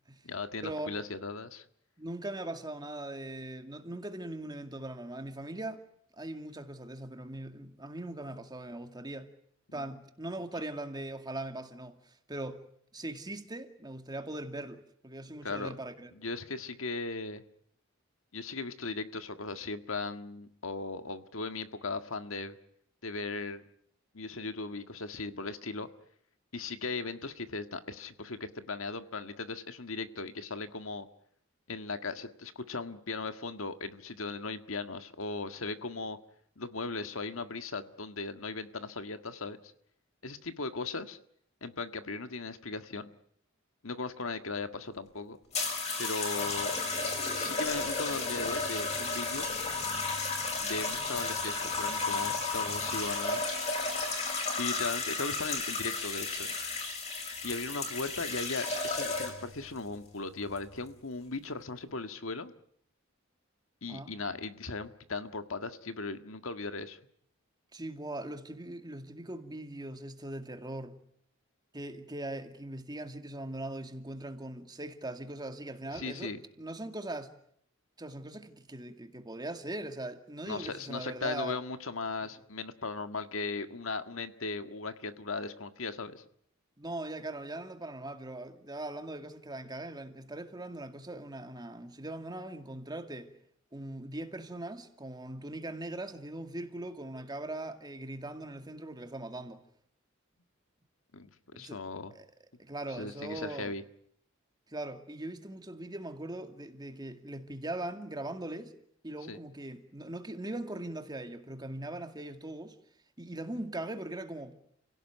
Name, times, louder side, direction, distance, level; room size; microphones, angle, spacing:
voice 1, 0.2-1.6 9.7-9.9 15.4-15.7 16.1-17.4 18.3-22.6 23.0-23.6 24.1-25.9 26.5-31.1 31.7-36.2 36.6-39.6 40.2-41.2 41.6-43.1 43.8-45.4 46.0-46.7 47.3-49.5 50.6-53.5 54.6-56.6 57.4-62.5 63.8-67.0 75.9-76.4 80.4-86.3 101.1-101.3 101.6-102.1 103.0-103.8 109.3-109.4, left 3 dB, 75° left, 1.8 m, -37 dB
voice 2, 2.0-5.8 6.1-9.3 9.7-12.6 12.9-16.1 63.9-64.1 67.7-71.0 71.7-77.3 78.0-81.6 86.8-93.3 93.7-99.6 101.5-101.8 102.1-102.2 102.6-103.7 104.7-108.7 109.0-112.8 113.2-114.6, right 1 dB, 20° right, 2.3 m, -40 dB
sound 1, 45.5-59.5 60.4-60.8, left 3 dB, 35° left, 6.4 m, -33 dB
30.0 x 17.5 x 9.3 m
head